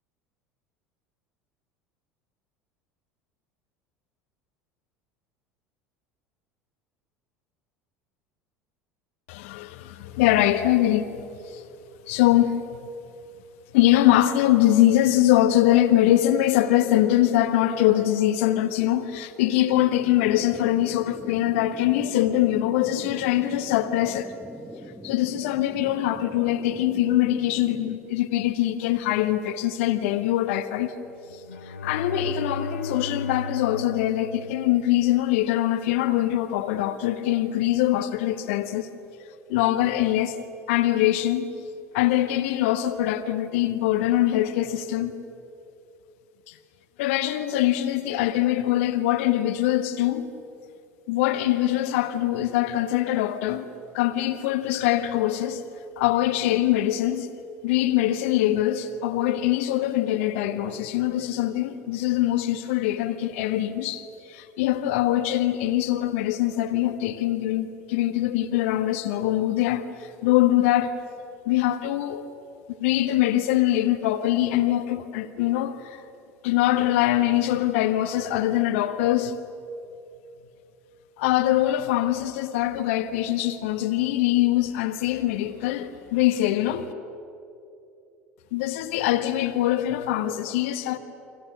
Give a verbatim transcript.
Yeah, right. I agree. So, you know, masking of diseases is also there. Like medicine may suppress symptoms that not cure the disease. Sometimes, you know, we keep on taking medicine for any sort of pain, and that can be a symptom, you know, but just we're trying to just suppress it. So this is something we don't have to do. Like taking fever medication repeat- repeatedly can hide infections like dengue or typhoid. And you know, economic and social impact is also there. Like it can increase, you know, later on if you're not going to a proper doctor, it can increase your hospital expenses, longer illness and duration, and there can be loss of productivity, burden on healthcare system. Prevention and solution is the ultimate goal. Like what individuals do, what individuals have to do is that consult a doctor, complete full prescribed courses, avoid sharing medicines, read medicine labels, avoid any sort of internet diagnosis. You know, this is something, this is the most useful data we can ever use. We have to avoid sharing any sort of medicines that we have taken, giving, giving to the people around us. No, don't do that. Don't do that. We have to read the medicine label properly, and we have to, uh, you know, do not rely on any sort of diagnosis other than a doctor's. Uh, the role of pharmacist is that to guide patients responsibly, reuse unsafe medical resale. You know, this is the ultimate goal of you know pharmacist. You just have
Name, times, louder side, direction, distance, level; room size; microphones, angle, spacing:
voice 1, 9.3-11.6 12.1-12.6 13.7-24.3 25.0-30.9 31.3-38.9 39.5-40.4 40.7-41.5 41.9-45.1 46.5-46.6 47.0-50.3 51.1-53.7 53.9-55.6 56.0-57.3 57.6-70.9 71.4-72.2 72.8-76.0 76.4-79.4 81.2-86.9 88.5-91.0, left 13 dB, 60° left, 1.3 m, -23 dB
sound 1, 19.7-28.0, equal, ahead, 2.0 m, -42 dB
Bowed string instrument, 31.3-35.4, left 2 dB, 80° left, 1.0 m, -36 dB
30.0 x 24.5 x 6.6 m
figure-of-eight pair, 70°, 8 cm